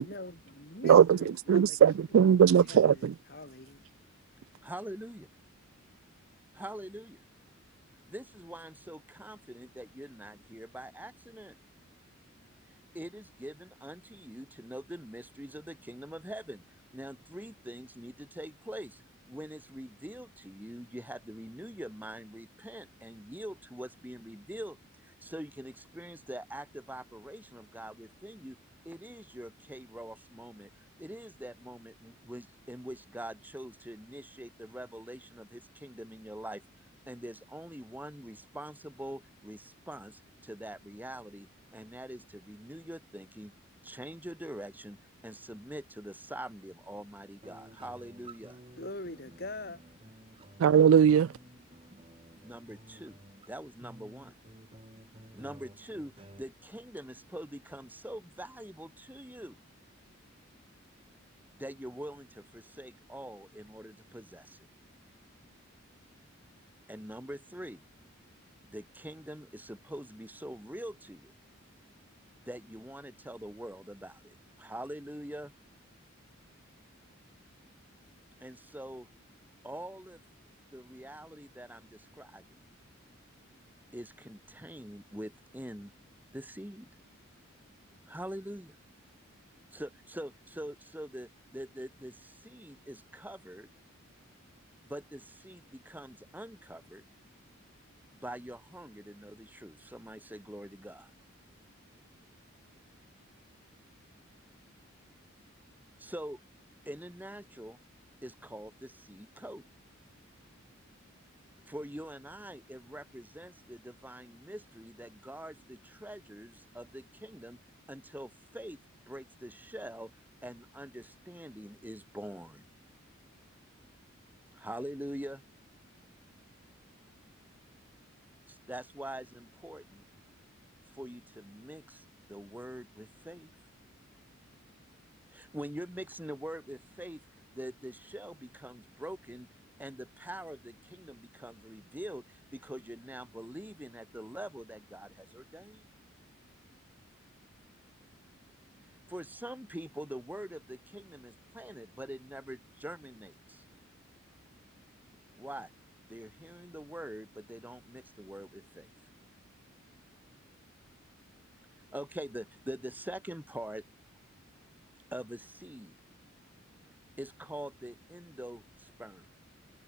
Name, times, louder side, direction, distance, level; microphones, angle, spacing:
voice 1, 0.0-1.8 2.1-2.3 2.6-3.8 48.8-49.8, left 2 dB, 50° left, 6.0 m, -43 dB
voice 2, 0.8-1.2 1.5-3.1 50.6-51.3, right 8 dB, 75° right, 0.3 m, -20 dB
voice 3, 4.6-5.3 6.5-7.2 8.1-11.6 12.7-16.6 16.9-28.6 28.8-36.6 37.1-43.5 43.8-45.0 45.2-48.6 52.4-53.2 53.5-54.3 55.3-59.6 61.5-64.7 66.9-67.8 68.6-71.3 72.4-75.5 78.4-79.1 79.6-82.6 83.9-85.9 86.3-86.9 88.1-88.8 89.7-93.7 94.8-97.0 98.1-101.1 106.0-106.4 106.9-107.8 108.2-109.6 111.7-117.6 117.9-118.8 119.1-120.1 120.4-122.7 124.5-125.4 128.5-130.0 130.9-133.5 135.3-137.3 137.5-139.5 139.8-145.9 149.1-153.6 155.4-155.7 156.1-158.9 161.9-163.8 165.1-165.9 167.2-169.3, equal, 10° right, 4.1 m, -44 dB
sound 1, 47.4-56.4, right 1 dB, 25° right, 4.4 m, -54 dB
head